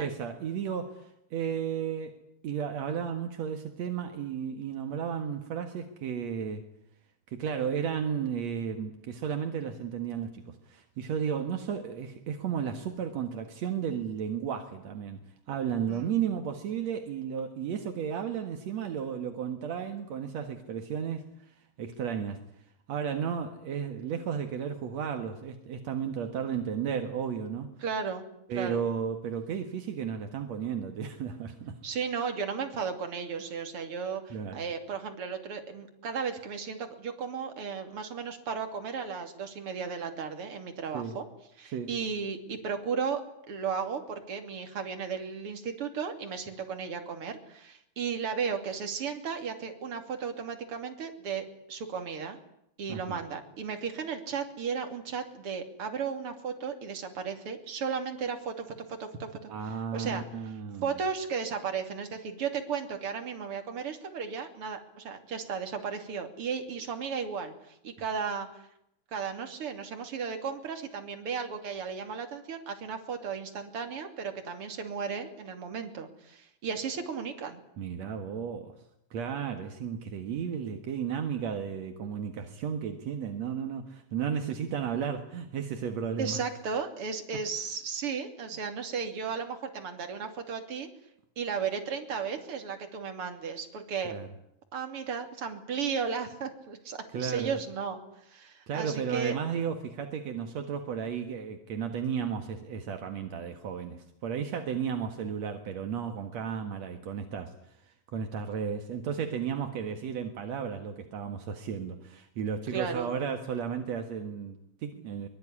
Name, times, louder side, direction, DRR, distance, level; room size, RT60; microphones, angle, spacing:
voice 1, 0.0-2.2 2.4-6.6 7.3-15.2 15.5-22.4 22.9-27.7 28.5-31.8 34.3-34.6 40.9-41.2 41.7-41.9 52.9-53.2 59.5-60.9 77.8-78.8 79.1-86.4 87.3-87.4 94.1-94.3 97.1-97.6 98.7-115.3, right 7 dB, 60° right, 6 dB, 1.9 m, -34 dB
voice 2, 27.8-28.2 28.5-28.8 31.8-41.2 41.6-52.4 52.8-59.5 59.9-60.2 60.8-68.6 69.1-77.6 86.2-90.9 91.4-94.1 94.7-98.0 98.3-99.4 112.7-113.1, right 6 dB, 35° right, 5 dB, 3.0 m, -35 dB
23.5 x 22.5 x 9.9 m, 0.77 s
omnidirectional pair, 5.3 m